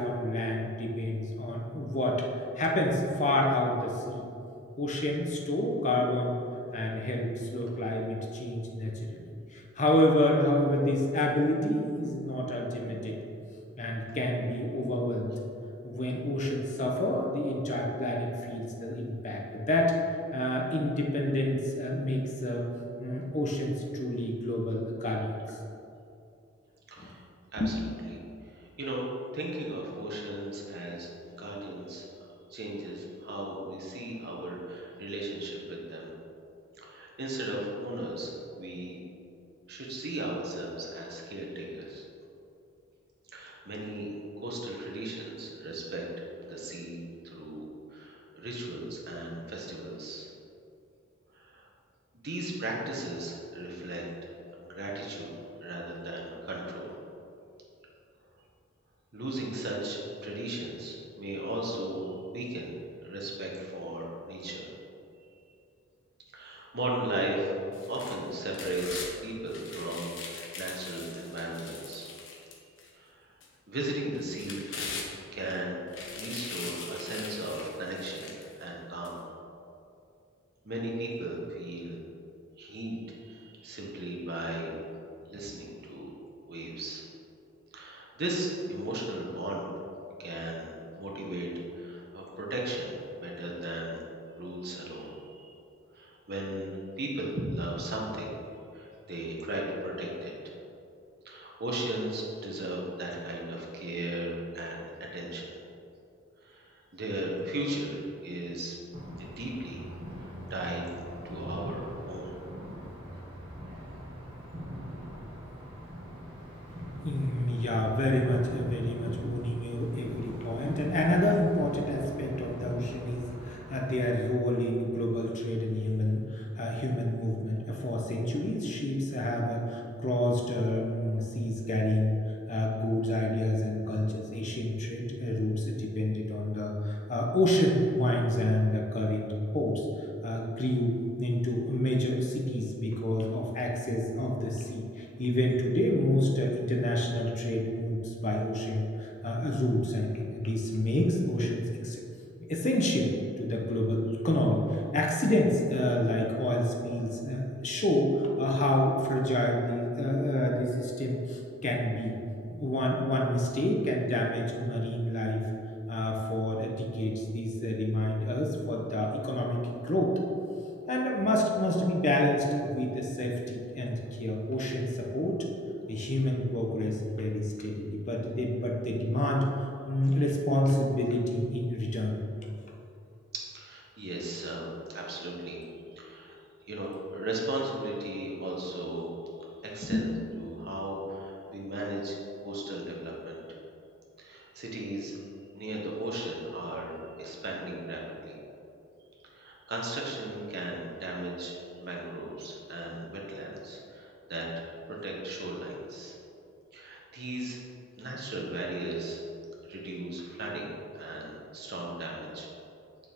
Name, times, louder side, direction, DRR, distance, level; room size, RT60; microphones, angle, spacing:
voice 1, 0.0-4.2 4.8-6.4 6.7-13.3 13.8-15.3 15.8-19.9 20.3-22.6 23.0-25.3 27.0-27.1 27.6-27.8 117.0-139.3 139.5-152.0 152.5-153.1 153.4-162.2 162.5-165.4 165.9-170.1 170.9-175.4 175.9-182.2 189.9-190.1, left 1 dB, 40° left, 0 dB, 1.0 m, -29 dB
voice 2, 26.9-27.2 27.5-28.2 28.5-29.0 29.3-32.1 32.5-36.1 36.8-39.0 39.7-42.0 43.3-44.1 44.4-50.3 51.3-51.7 52.2-55.3 55.6-56.9 59.1-62.7 63.0-64.7 66.3-67.6 67.9-72.1 72.9-73.3 73.7-74.7 75.3-79.2 80.6-82.0 82.6-84.8 85.3-86.1 86.5-87.0 87.7-89.7 90.2-94.0 94.3-95.5 95.9-96.7 97.0-98.4 98.7-100.3 101.2-104.9 105.1-105.6 106.4-108.7 109.2-109.8 110.2-110.9 111.2-112.3 183.3-186.4 186.7-189.1 189.4-193.6 194.2-195.2 195.5-198.4 199.2-206.1 206.7-207.6 208.0-209.2 209.7-212.5, right 1 dB, 55° right, -1 dB, 1.3 m, -37 dB
sound 1, 67.7-69.1 69.5-72.9 73.4-73.5 74.1-75.5 75.9-78.5 79.0-79.1, left 4 dB, 75° left, 1.2 m, -41 dB
sound 2, 108.9-124.1, equal, 30° right, 1.7 m, -42 dB
8.9 x 6.5 x 3.7 m, 2.6 s
head